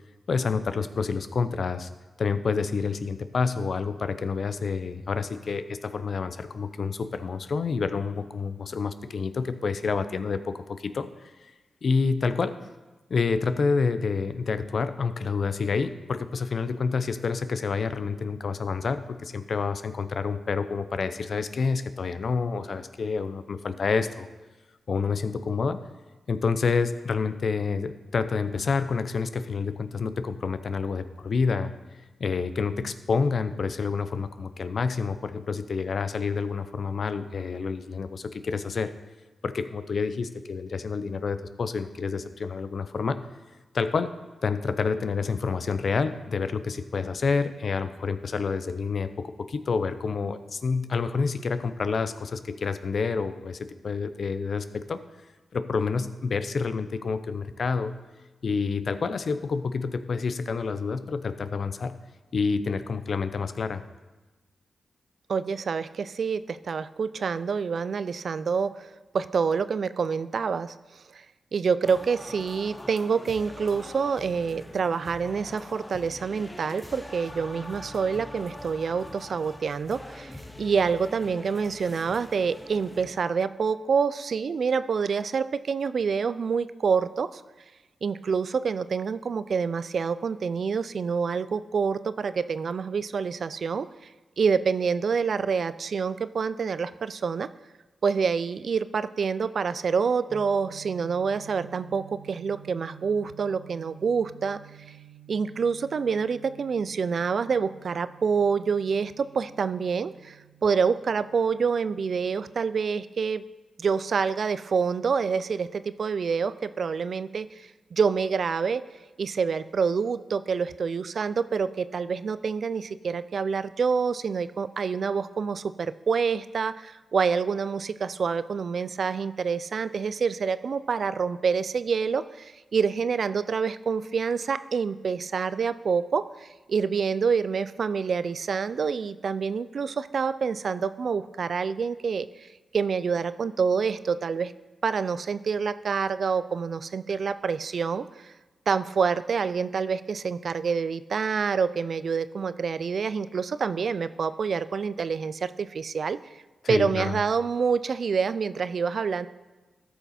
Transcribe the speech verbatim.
Puedes anotar los pros y los contras, también puedes decidir el siguiente paso o algo para que no veas de, ahora sí que esta forma de avanzar como que un super monstruo y verlo como, como un monstruo más pequeñito que puedes ir abatiendo de poco a poquito. Y tal cual, eh, trata de, de- de actuar aunque la duda siga ahí, porque pues al final de cuentas si esperas a que se vaya realmente nunca vas a avanzar, porque siempre vas a encontrar un pero como para decir, ¿sabes qué? Es que todavía no, o ¿sabes qué? Aún no me falta esto, o no me siento cómoda. Entonces, realmente trata de empezar con acciones que a final de cuentas no te comprometan algo de por vida, eh, que no te expongan, por decirlo de alguna forma, como que al máximo. Por ejemplo, si te llegara a salir de alguna forma mal eh, el, el negocio que quieres hacer, porque como tú ya dijiste que vendría siendo el dinero de tu esposo y no quieres decepcionar de alguna forma, tal cual, tan- tratar de tener esa información real, de ver lo que sí puedes hacer, eh, a lo mejor empezarlo desde línea poco a poquito, o ver cómo, sin- a lo mejor ni siquiera comprar las cosas que quieras vender o ese tipo de, de- de aspecto, pero por lo menos ver si realmente hay como que un mercado y tal cual, así de poco a poquito te puedes ir sacando las dudas para tratar de avanzar y tener como que la mente más clara. Oye, sabes que sí, te estaba escuchando, iba analizando pues todo lo que me comentabas. Y yo creo que sí tengo que incluso eh, trabajar en esa fortaleza mental porque yo misma soy la que me estoy autosaboteando. Y algo también que mencionabas de empezar de a poco, sí, mira, podría ser pequeños videos muy cortos, incluso que no tengan como que demasiado contenido, sino algo corto para que tenga más visualización y dependiendo de la reacción que puedan tener las personas, pues de ahí ir partiendo para hacer otro, si no, no voy a saber tampoco qué es lo que más gusta o lo que no gusta. Incluso también ahorita que mencionabas de buscar apoyo y esto, pues también podría buscar apoyo en videos tal vez que yo salga de fondo, es decir, este tipo de videos que probablemente yo me grabe y se vea el producto, que lo estoy usando, pero que tal vez no tenga ni siquiera que hablar yo, sino hay, co- hay una voz como superpuesta o hay alguna música suave con un mensaje interesante. Es decir, sería como para romper ese hielo, ir generando otra vez confianza, empezar de a poco, ir viendo, irme familiarizando y también incluso estaba pensando como buscar a alguien que, que me ayudara con todo esto, tal vez para no sentir la carga o como no sentir la presión tan fuerte, alguien tal vez que se encargue de editar o que me ayude como a crear ideas, incluso también me puedo apoyar con la inteligencia artificial, pero Sí, me has claro. dado muchas ideas mientras ibas hablando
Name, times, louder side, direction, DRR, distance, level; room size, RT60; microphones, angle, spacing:
voice 1, 0.3-1.9 2.2-11.1 11.4-11.5 11.8-12.5 13.1-24.3 24.9-25.8 26.3-31.7 32.2-38.9 39.4-43.2 43.7-44.1 44.4-55.0 55.5-57.9 58.4-61.9 62.3-63.8 156.6-157.2, left 5 dB, 65° left, 12 dB, 0.5 m, -28 dB
voice 2, 65.3-68.9 69.1-70.7 71.1-71.2 71.5-87.4 88.0-93.9 94.4-97.5 98.0-104.6 105.3-113.4 113.8-118.8 119.2-142.5 142.7-144.5 144.8-148.3 148.7-156.2 156.7-159.3, right 5 dB, 65° right, 14 dB, 0.3 m, -27 dB
sound 1, 71.8-83.1, left 1 dB, 15° left, 0.9 m, -43 dB
sound 2, 100.3-112.6, right 11 dB, 30° right, 1.8 m, -51 dB
13.0 x 5.7 x 4.2 m, 1.2 s
cardioid pair, 55°, 0 cm